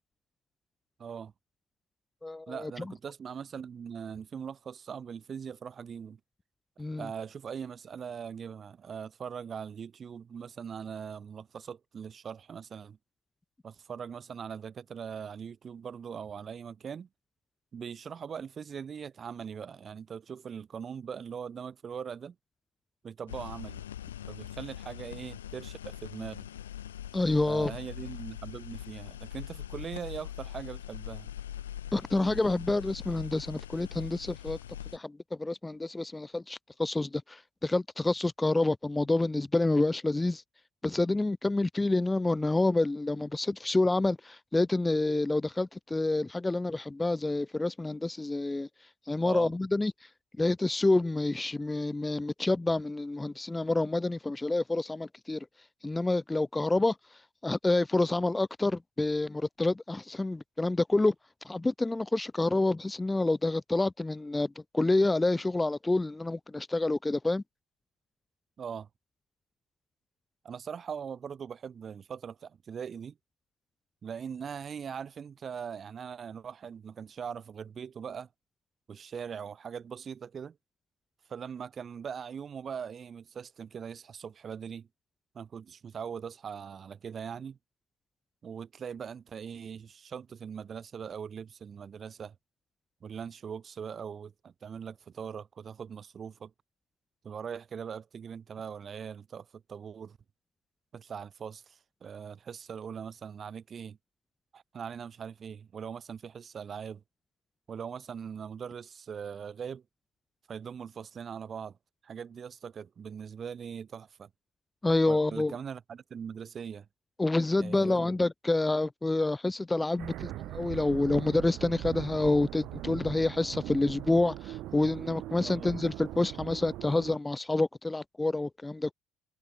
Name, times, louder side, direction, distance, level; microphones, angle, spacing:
voice 1, 1.0-1.3 2.5-6.2 7.0-13.0 13.6-17.1 17.7-22.3 23.0-23.8 24.3-26.5 27.5-31.3 49.2-49.5 68.6-68.9 70.4-73.2 74.0-78.3 78.9-80.6 81.3-84.9 85.3-87.6 88.4-92.3 93.0-96.5 97.2-100.2 100.9-104.0 104.5-107.0 107.7-109.8 110.5-111.8 112.0-114.3 115.1-116.9 117.6-118.1 125.4-125.8, right 7 dB, 45° right, 1.6 m, -41 dB
voice 2, 2.2-2.9 6.8-7.1 27.1-27.7 31.9-34.6 34.9-40.4 40.8-48.7 49.1-49.9 50.4-55.5 55.8-57.0 57.4-61.1 61.4-67.4 114.8-115.5 117.2-128.9, left 2 dB, 15° left, 0.5 m, -28 dB
sound 1, 23.3-35.0, left 11 dB, 90° left, 3.4 m, -42 dB
sound 2, 120.0-127.2, right 15 dB, 65° right, 1.7 m, -40 dB
hypercardioid pair, 55°, 0 cm